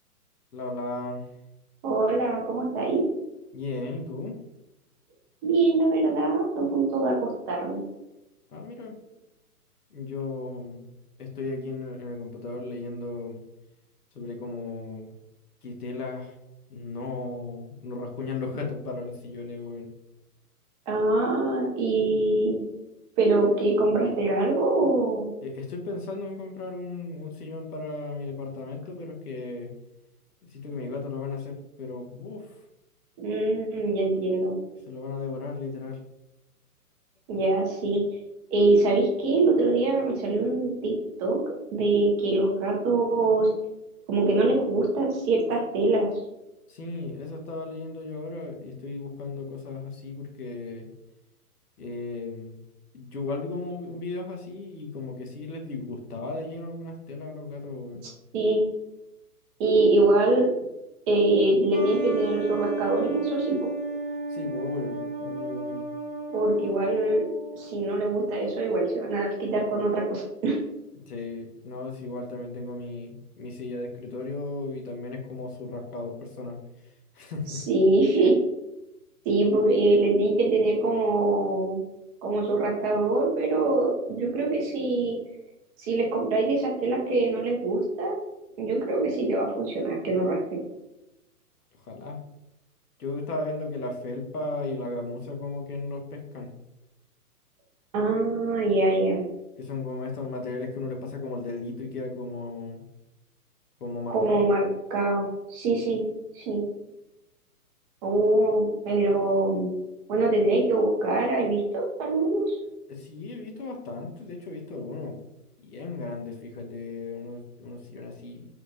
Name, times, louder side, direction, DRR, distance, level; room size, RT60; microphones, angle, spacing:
voice 1, 0.5-1.2 3.5-4.4 8.5-8.9 9.9-10.8 11.2-13.4 14.1-15.1 15.6-16.3 16.7-19.9 25.4-29.7 30.4-32.5 34.9-36.0 46.7-50.9 51.8-52.5 52.9-58.1 64.3-65.8 71.1-76.6 77.1-77.7 91.9-92.2 93.0-96.5 99.6-102.8 103.8-104.5 112.9-115.2 115.6-118.5, left 3 dB, 75° left, 2 dB, 1.3 m, -35 dB
voice 2, 1.8-3.0 5.4-7.8 20.9-22.6 23.2-25.3 33.2-34.6 37.3-38.0 38.5-40.9 41.2-41.4 41.7-43.5 44.1-46.1 58.3-58.6 59.6-60.5 61.1-63.7 66.3-67.2 67.5-70.6 77.5-78.3 79.2-81.8 82.2-85.2 85.8-88.1 88.6-90.6 97.9-99.2 104.1-106.0 106.3-106.6 108.0-109.7 110.1-112.6, right 2 dB, 25° right, -1 dB, 0.9 m, -24 dB
sound 1, 61.7-68.0, right 4 dB, 15° left, 0.5 m, -33 dB
4.4 x 2.5 x 3.9 m, 0.92 s
hypercardioid pair, 135°, 46 cm